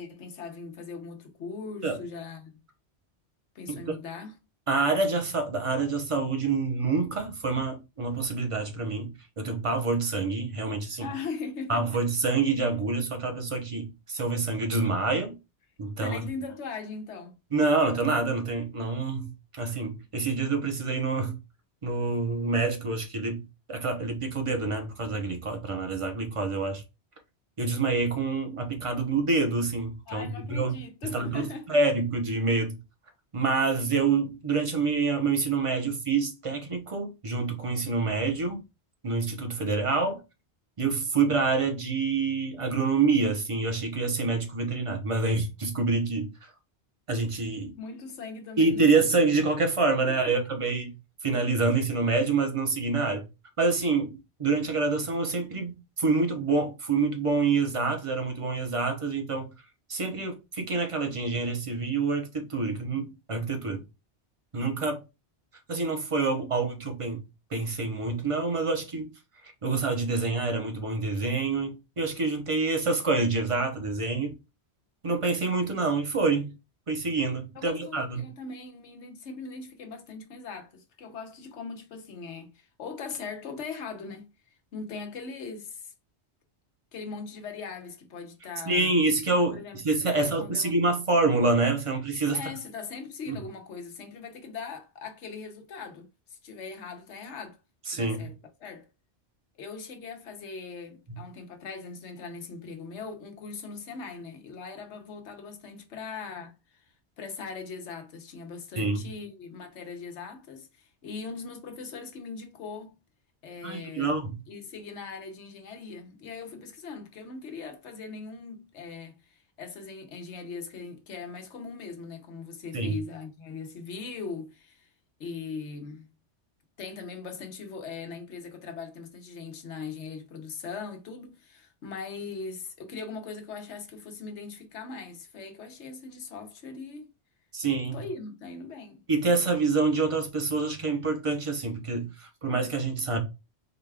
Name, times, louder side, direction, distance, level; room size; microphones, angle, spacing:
voice 1, 0.0-2.5 3.5-4.3 11.0-12.0 16.0-17.4 30.1-31.8 47.7-48.9 50.1-50.3 77.5-84.3 84.7-85.9 86.9-89.0 89.5-89.8 90.1-90.8 92.3-97.6 97.9-98.3 98.6-98.9 99.6-106.9 107.2-112.9 113.4-114.1 114.5-124.9 125.2-126.1 126.8-137.1 137.9-139.0, left 4 dB, 85° left, 1.1 m, -40 dB
voice 2, 4.7-11.1 11.7-15.4 15.8-16.2 17.5-21.4 21.8-26.8 27.6-30.8 31.0-32.8 33.3-38.6 39.0-40.2 40.8-46.5 47.1-47.8 48.6-50.9 51.2-53.3 53.6-59.5 59.9-63.8 64.5-65.0 65.7-67.2 67.5-69.1 69.4-74.4 75.0-76.5 76.9-78.3 88.7-92.5 93.3-93.4 97.9-98.3 101.1-101.2 108.8-109.1 113.6-114.4 122.7-123.0 137.5-138.0 139.1-143.2, right 3 dB, 35° right, 0.7 m, -27 dB
4.0 x 2.3 x 3.3 m
omnidirectional pair, 1.1 m